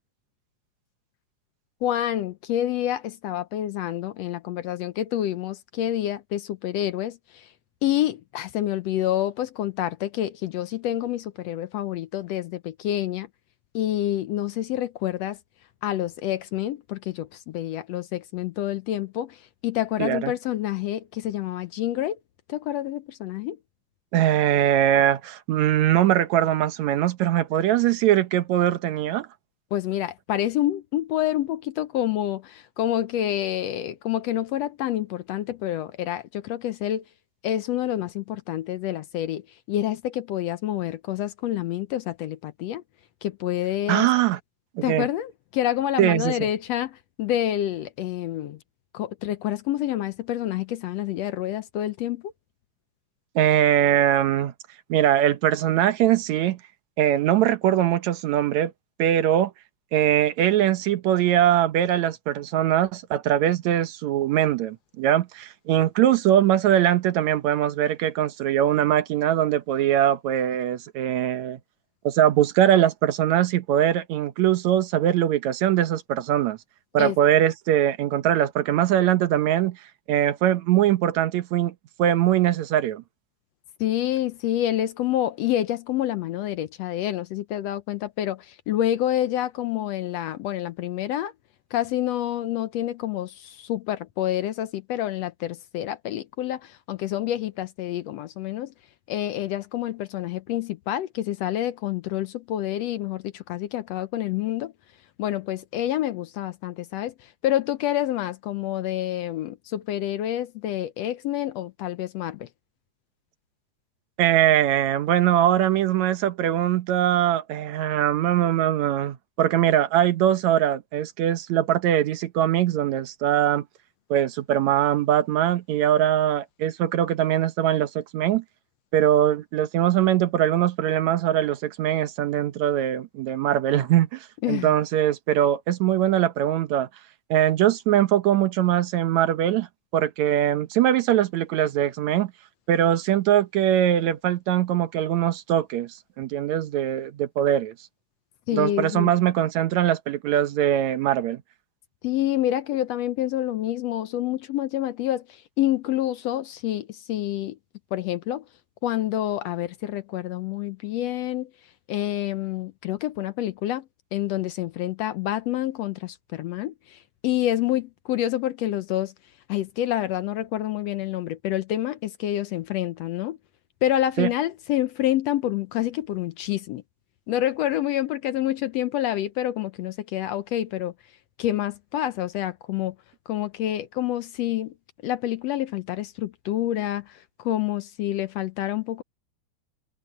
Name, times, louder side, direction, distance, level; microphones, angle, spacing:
voice 1, 1.8-7.5 7.8-13.3 13.7-15.4 15.8-22.2 22.5-23.6 29.7-37.0 37.4-42.8 43.2-44.1 44.8-48.6 48.9-52.3 77.0-77.2 83.8-91.3 91.7-98.7 99.1-104.7 105.2-112.5 134.4-134.7 148.5-149.1 152.0-157.6 157.9-158.4 158.8-161.5 161.9-163.9 164.1-169.1 169.5-173.4 173.8-176.8 177.3-180.9 181.4-182.9 183.3-184.7 185.0-189.0, left 12 dB, 75° left, 1.7 m, -28 dB
voice 2, 20.0-20.3 24.1-29.3 43.9-44.4 44.8-45.1 46.0-46.3 53.4-54.5 54.9-56.6 57.0-58.7 59.0-59.5 59.9-71.6 72.1-76.6 76.9-79.8 80.1-81.7 82.0-83.0 114.2-123.7 124.1-128.4 128.9-136.9 137.3-139.7 139.9-142.3 142.7-147.7 148.5-151.4 174.2-174.3, right 11 dB, 75° right, 2.2 m, -21 dB
omnidirectional pair, 3.3 m